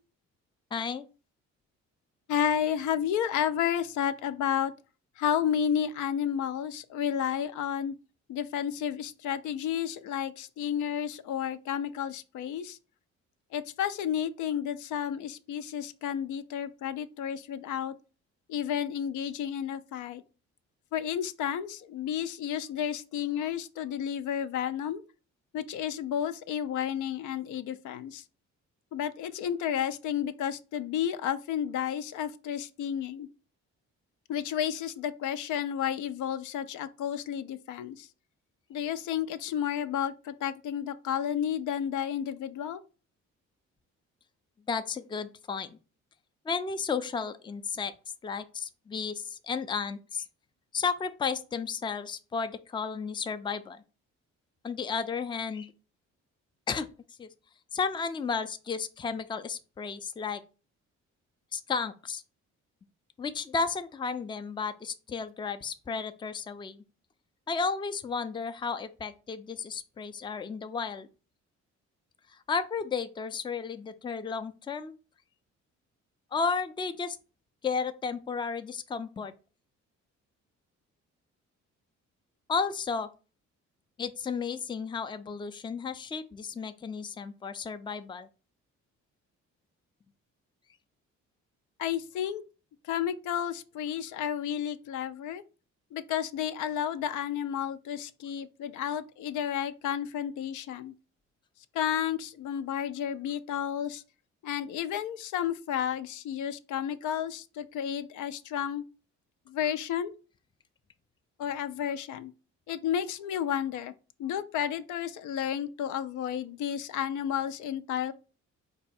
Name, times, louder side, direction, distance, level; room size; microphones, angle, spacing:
voice 1, 0.7-1.1 44.7-45.8 46.4-47.9 48.2-50.3 50.7-53.8 54.6-55.7 56.7-56.9 57.2-57.3 57.7-60.4 61.5-62.2 63.2-66.8 67.5-71.1 72.3-75.0 76.3-77.2 77.6-79.3 82.5-83.1 84.0-88.3, left 5 dB, 15° left, 0.4 m, -33 dB
voice 2, 2.3-4.7 5.2-7.9 8.3-12.8 13.5-17.9 18.5-20.2 20.9-25.0 25.5-28.2 28.9-33.3 34.3-38.1 38.7-42.8 91.8-92.4 92.9-95.4 95.9-100.9 101.7-104.0 104.4-108.8 109.5-110.1 111.4-112.3 112.7-113.9 114.2-118.1, left 9 dB, 80° left, 0.5 m, -31 dB
4.7 x 2.3 x 4.2 m
cardioid pair, 90°, 30 cm